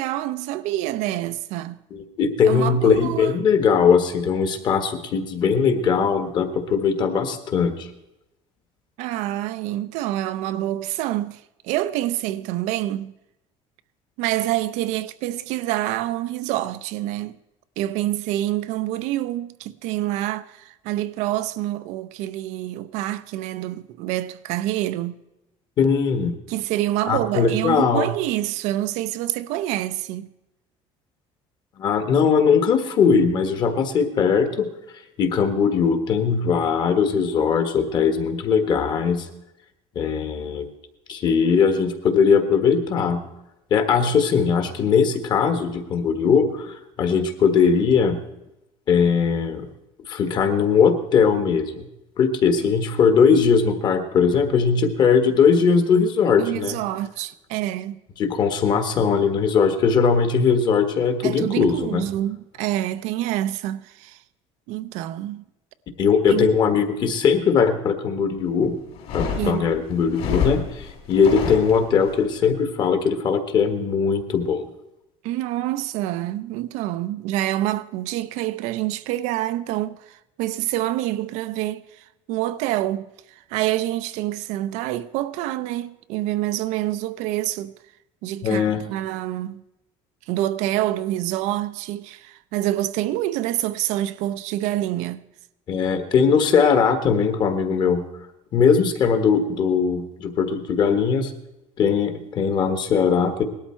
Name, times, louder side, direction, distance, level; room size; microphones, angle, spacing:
voice 1, 0.0-1.8 2.4-3.4 9.0-13.1 14.2-17.4 17.8-25.2 26.5-30.3 56.3-58.0 61.2-64.2 64.7-65.4 66.3-66.6 69.4-69.7 75.2-83.1 83.4-87.7 88.2-89.6 90.3-95.2, right 14 dB, 80° right, 0.7 m, -27 dB
voice 2, 1.9-7.9 25.8-26.4 27.1-28.1 31.8-34.7 35.2-39.3 39.9-40.6 41.1-43.2 43.7-48.2 48.9-49.7 50.1-51.9 52.2-56.8 58.2-62.0 66.0-68.8 69.1-74.6 88.4-88.8 95.7-98.0 98.5-101.3 101.8-103.4, left 6 dB, 40° left, 1.4 m, -20 dB
sound 1, 68.9-72.2, left 6 dB, 60° left, 3.8 m, -28 dB
19.0 x 12.5 x 4.4 m
cardioid pair, 175°, 12 cm